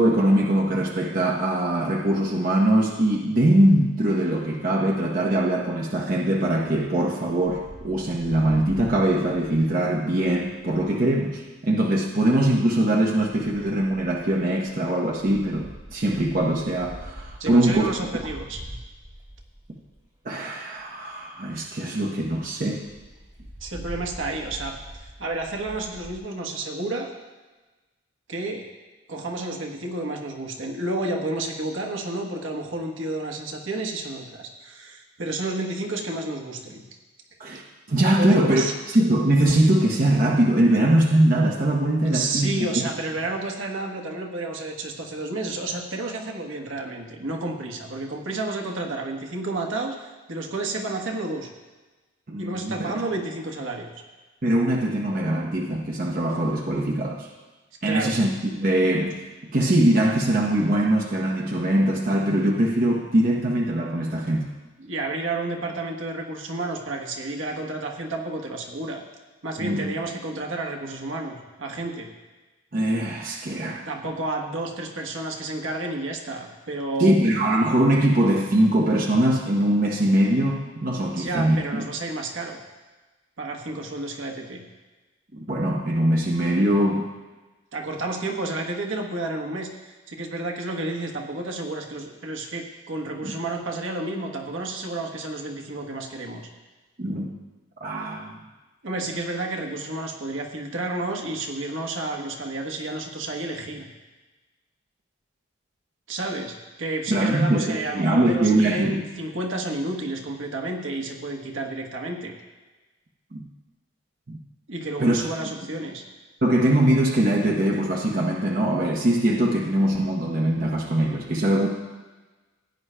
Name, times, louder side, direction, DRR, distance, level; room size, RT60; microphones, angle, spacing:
voice 1, 0.0-17.9 20.2-22.8 37.4-37.6 37.9-42.8 52.3-52.7 54.4-57.3 57.8-59.2 59.5-64.5 69.6-69.9 72.7-73.8 77.0-81.8 85.3-87.0 93.2-93.3 97.0-97.3 97.8-98.4 107.1-109.0 113.3-113.5 114.3-114.4 115.0-115.3 116.4-121.7, right 1 dB, 45° right, -2 dB, 0.8 m, -22 dB
Wind, 7.3-10.9 12.0-12.5 13.2-20.2 20.8-20.9 21.1-21.2 21.5-21.6 21.9-22.0 22.2-22.4 22.8-26.2, equal, 15° right, 2.7 m, -43 dB
voice 2, 17.4-18.6 23.6-27.1 28.3-28.7 29.1-36.8 38.2-38.7 42.0-51.5 52.4-53.9 57.9-58.1 64.8-69.0 69.4-72.1 73.9-77.2 81.1-82.6 83.4-84.6 87.7-96.4 98.8-103.9 106.1-112.3 114.7-116.0, right 2 dB, 75° right, 1 dB, 1.1 m, -31 dB
15.5 x 9.7 x 2.2 m, 1.2 s
head